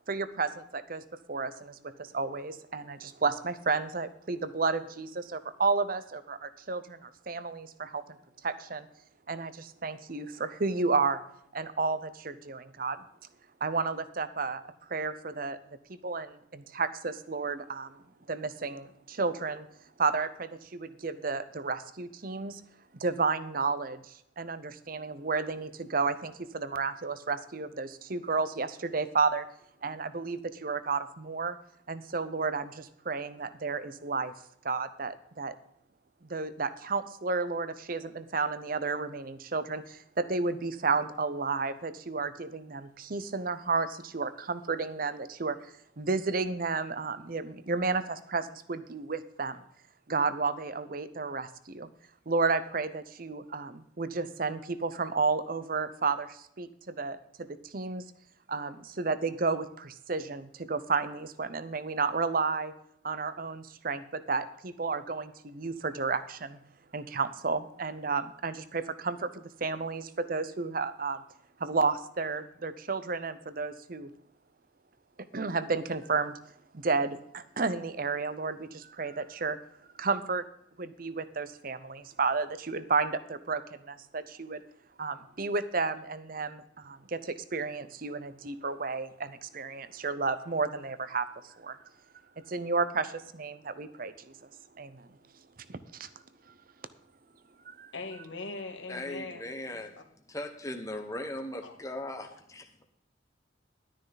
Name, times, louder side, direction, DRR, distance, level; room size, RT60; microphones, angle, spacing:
voice 1, 0.1-1.0 1.3-8.0 8.4-8.9 9.3-11.2 11.5-13.0 13.6-14.6 14.9-15.6 16.0-18.0 18.3-19.7 20.0-22.6 23.0-29.4 29.8-31.6 31.9-34.3 34.6-35.5 36.3-45.6 46.0-49.6 50.1-51.9 52.3-58.0 58.5-62.7 63.0-66.6 66.9-69.3 69.6-71.2 71.6-74.1 75.3-76.4 76.7-79.6 80.0-80.4 80.8-84.6 85.0-91.8 92.4-94.3 94.8-95.1 95.7-96.1 97.7-97.9, right 4 dB, 50° right, 13 dB, 0.8 m, -32 dB
voice 2, 97.9-99.8 101.6-101.8 102.3-102.4, left 3 dB, 85° left, 4 dB, 2.0 m, -41 dB
voice 3, 98.9-100.0 100.3-102.8, left 1 dB, 15° left, 5 dB, 1.1 m, -38 dB
12.5 x 10.0 x 4.0 m, 0.72 s
head